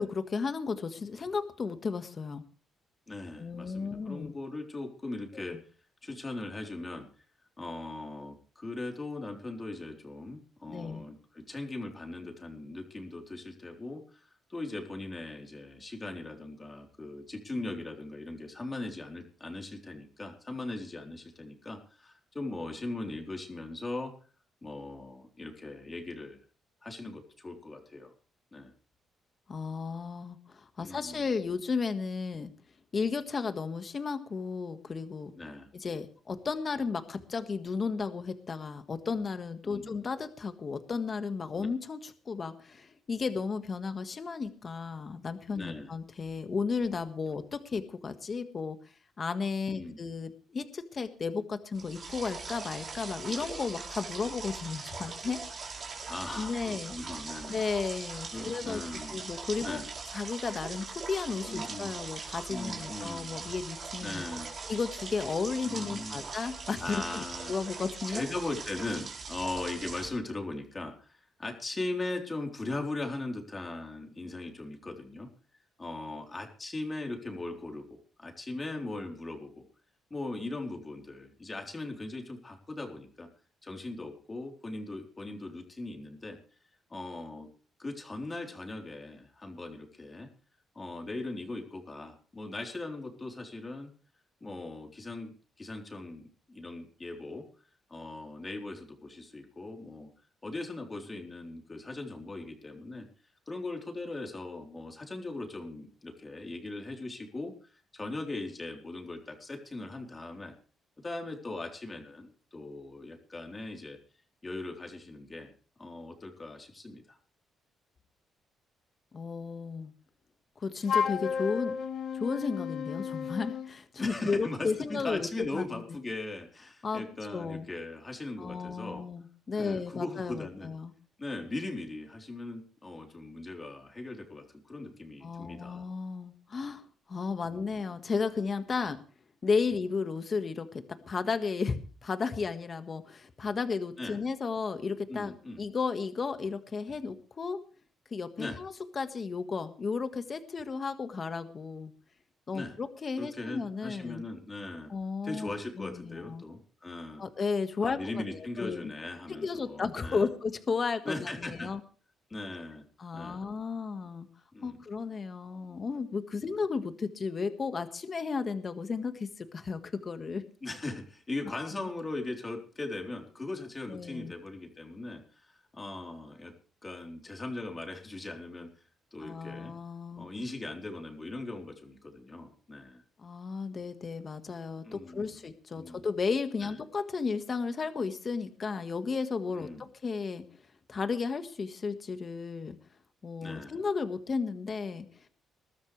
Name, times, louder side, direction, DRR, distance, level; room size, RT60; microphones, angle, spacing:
voice 1, 0.0-2.4 3.4-4.3 5.3-5.5 10.7-11.0 29.5-32.5 32.9-35.3 35.7-48.8 49.2-55.8 56.4-56.9 57.5-58.8 59.1-59.8 60.1-64.2 64.7-68.2 119.1-119.9 120.6-121.8 122.1-126.0 126.8-127.0 127.3-127.7 128.4-130.9 135.2-136.8 137.1-139.0 139.4-147.6 148.1-151.9 152.5-154.2 154.9-156.4 157.2-158.9 159.3-161.8 163.0-164.3 164.6-170.5 171.6-171.8 173.9-174.3 179.2-180.3 183.2-190.6 190.9-192.8 193.2-195.3, left 5 dB, 40° left, 9 dB, 1.6 m, -34 dB
voice 2, 3.1-5.6 6.0-7.1 7.6-24.1 24.6-26.4 26.8-28.1 28.5-28.7 30.8-31.3 35.4-35.7 39.6-39.9 45.5-45.9 46.9-47.0 49.7-50.0 56.1-57.6 58.3-59.2 59.6-59.9 61.5-61.9 62.5-63.3 64.0-64.5 65.6-66.2 66.8-67.8 68.1-75.3 75.8-79.6 80.1-83.3 83.6-86.4 86.9-87.5 87.8-90.3 90.8-93.9 94.4-97.4 97.9-100.1 100.4-103.1 103.5-110.5 111.0-114.0 114.4-115.5 115.8-117.2 124.0-129.1 129.5-130.7 131.2-135.8 137.5-137.7 144.0-144.2 145.1-145.6 148.4-148.6 152.5-152.8 153.2-154.9 155.2-157.2 157.8-160.3 161.1-161.7 162.3-162.8 163.1-163.5 164.5-164.8 170.6-176.5 176.8-178.7 179.1-179.7 180.2-183.0 184.8-185.4 185.8-186.0 186.6-186.7 189.5-189.8 193.4-193.8, left 2 dB, 25° left, 3 dB, 3.8 m, -39 dB
sound 1, 51.7-70.1, right 4 dB, 50° right, 4.7 m, -41 dB
Wind instrument woodwind instrument, 120.8-123.7, left 7 dB, 65° left, 1.3 m, -32 dB
21.5 x 13.0 x 3.3 m, 0.39 s
cardioid pair, 90°, 0 cm